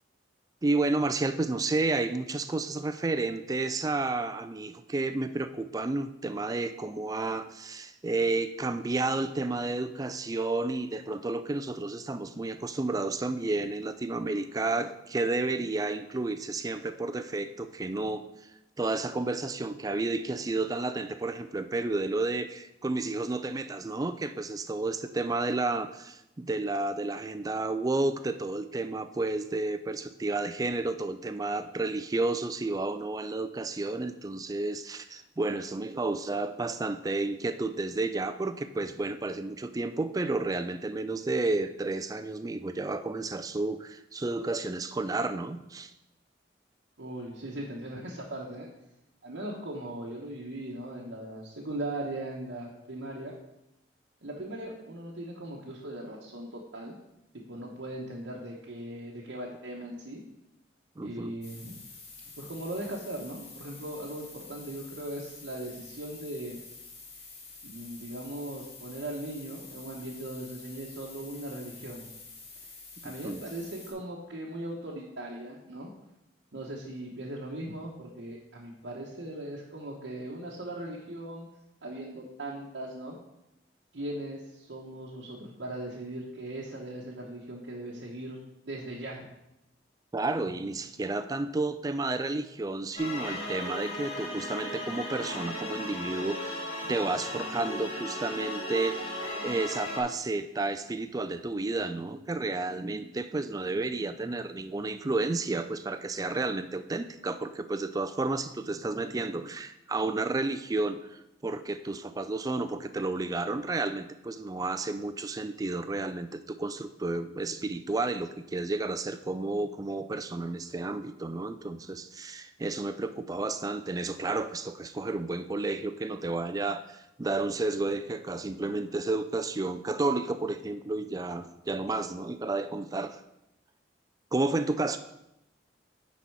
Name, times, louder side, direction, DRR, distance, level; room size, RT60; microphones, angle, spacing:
voice 1, 0.6-18.2 18.8-45.9 61.0-61.3 73.0-73.4 90.1-133.2 134.3-135.0, right 2 dB, 20° right, 10 dB, 0.4 m, -31 dB
voice 2, 47.0-48.7 49.2-53.3 54.2-57.0 57.3-60.2 61.0-61.8 62.4-66.6 67.6-72.1 73.0-75.9 76.5-81.5 81.8-83.2 83.9-88.4 88.6-89.3 90.5-90.6, right 1 dB, 90° right, -4 dB, 1.1 m, -39 dB
sound 1, 61.4-73.9, left 3 dB, 60° left, 2.5 m, -48 dB
sound 2, 93.0-100.0, left 1 dB, 30° left, 2.3 m, -36 dB
9.8 x 4.2 x 4.7 m, 0.87 s
head